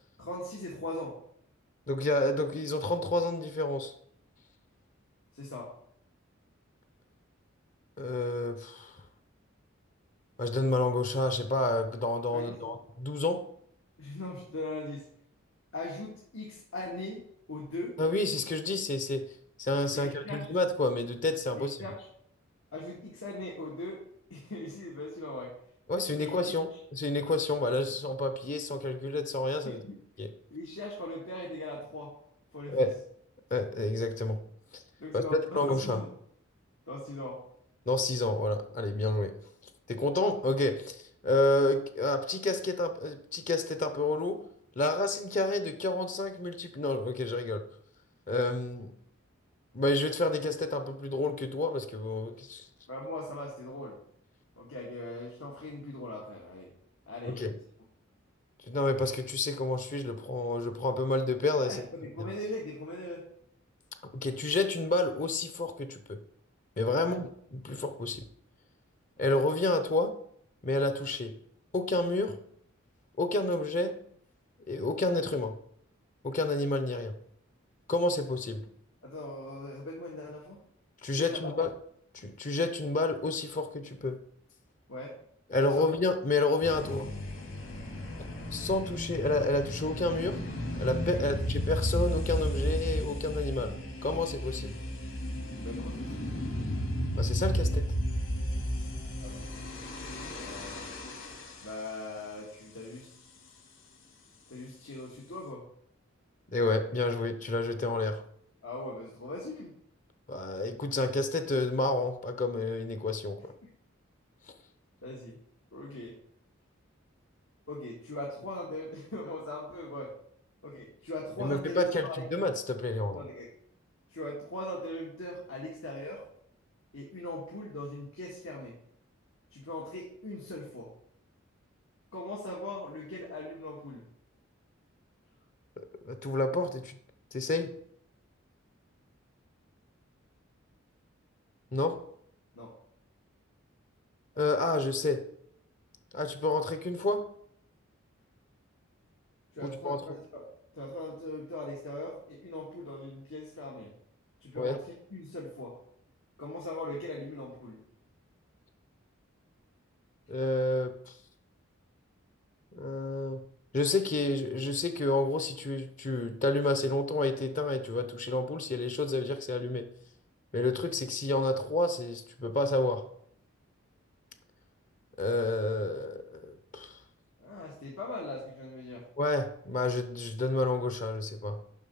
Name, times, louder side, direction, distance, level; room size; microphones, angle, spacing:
voice 1, 0.2-1.2 5.3-5.7 12.3-12.7 14.0-15.0 15.7-17.2 17.5-18.0 19.9-20.5 21.6-22.1 22.7-24.0 24.3-25.5 26.2-26.3 26.7-26.8 29.7-30.0 30.5-32.1 32.5-32.9 35.0-36.1 36.9-37.4 52.9-54.0 54.6-56.7 57.1-57.4 61.7-63.2 66.9-67.2 79.0-80.6 81.0-81.5 84.9-85.2 85.7-85.9 91.1-91.5 95.6-96.3 99.2-99.5 100.3-100.9 101.6-103.1 104.5-105.6 108.6-109.7 115.0-115.4 115.7-116.2 117.7-120.1 120.6-122.2 123.1-123.5 124.1-126.2 126.9-128.8 129.5-130.9 132.1-134.0 142.5-142.7 149.5-153.9 154.4-155.8 156.4-157.8 177.4-179.1, left 2 dB, 90° left, 2.0 m, -40 dB
voice 2, 1.9-3.9 8.0-9.0 10.4-13.4 18.0-19.3 19.6-21.8 25.9-29.8 30.2-30.3 32.7-33.0 33.5-34.4 34.7-34.8 35.1-35.2 35.5-36.0 37.9-39.4 39.9-44.5 44.8-47.6 48.3-48.9 49.7-52.7 57.3-57.6 58.7-61.8 62.2-62.3 64.1-66.2 66.8-68.3 69.2-70.1 70.6-71.4 71.7-72.4 73.2-74.0 74.7-75.6 76.2-77.2 77.9-78.7 81.0-81.7 82.1-84.2 85.5-87.1 88.5-90.4 90.8-94.8 97.1-97.9 106.5-108.2 110.3-113.4 121.4-123.2 135.8-137.0 137.3-137.8 141.7-142.0 144.4-145.3 146.1-147.3 149.6-150.0 154.5-154.8 160.3-161.1 162.7-163.5 163.7-169.9 170.5-173.1 175.2-177.0 179.2-181.6, left 2 dB, 40° left, 0.7 m, -30 dB
sound 1, 86.6-101.9, equal, 70° left, 2.2 m, -34 dB
7.3 x 5.7 x 5.7 m
head